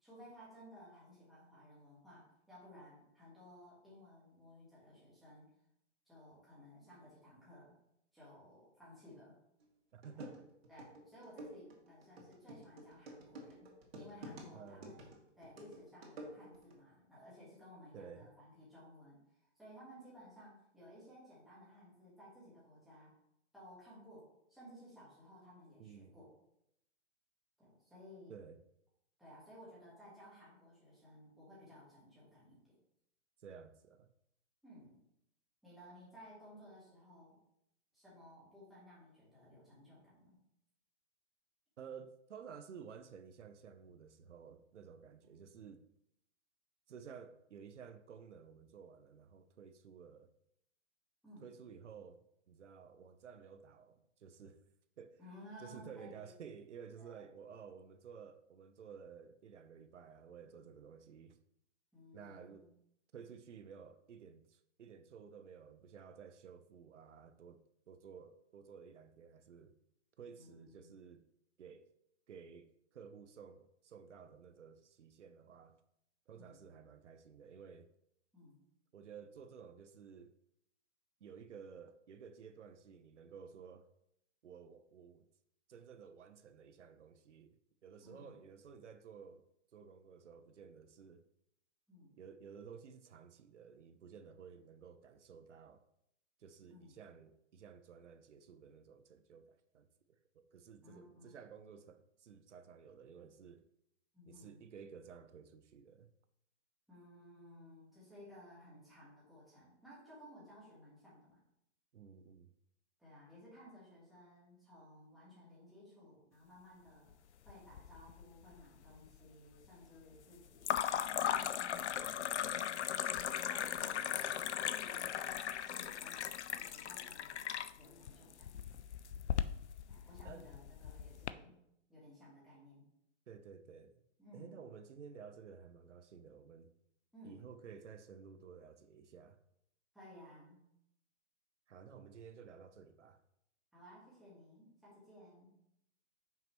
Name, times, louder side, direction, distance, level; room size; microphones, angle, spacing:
voice 1, 0.0-5.5 6.1-7.8 8.1-9.3 10.1-10.2 10.7-13.7 14.0-15.0 15.4-23.2 23.5-26.3 27.6-28.3 29.2-32.7 34.6-35.0 35.6-37.4 37.9-40.3 45.2-45.4 51.2-51.5 55.2-56.2 57.0-57.2 61.9-62.6 70.4-70.9 76.4-76.6 78.3-78.6 88.0-88.4 91.9-92.1 96.7-97.0 100.8-101.3 104.1-104.6 106.9-111.4 113.0-117.1 117.4-122.5 123.2-125.1 125.6-126.3 126.5-127.4 127.8-128.6 129.8-131.6 131.9-132.8 134.2-134.7 137.1-137.5 139.9-140.7 143.7-145.6, equal, ahead, 1.5 m, -57 dB
sound 1, 9.6-9.7 10.0-16.7, right 1 dB, 55° right, 2.2 m, -51 dB
voice 2, 9.9-10.5 14.5-15.0 17.9-18.3 25.8-26.2 28.3-28.6 33.4-34.1 41.8-45.9 46.9-50.3 51.4-54.6 55.0-55.2 55.6-61.4 62.1-62.7 63.1-69.7 70.2-71.2 71.6-71.9 72.3-75.8 76.3-77.9 78.9-80.3 81.2-83.9 84.4-85.3 85.7-87.6 87.8-89.4 89.7-91.2 92.2-95.8 96.4-103.7 104.3-106.1 111.9-112.5 130.2-130.5 133.3-134.0 134.3-136.7 137.2-139.4 141.7-143.2, right 6 dB, 75° right, 0.8 m, -54 dB
Pouring water, 117.5-118.2 118.5-119.2 120.6-131.3, left 10 dB, 65° left, 0.5 m, -38 dB
9.2 x 5.8 x 3.1 m
hypercardioid pair, 175°, 36 cm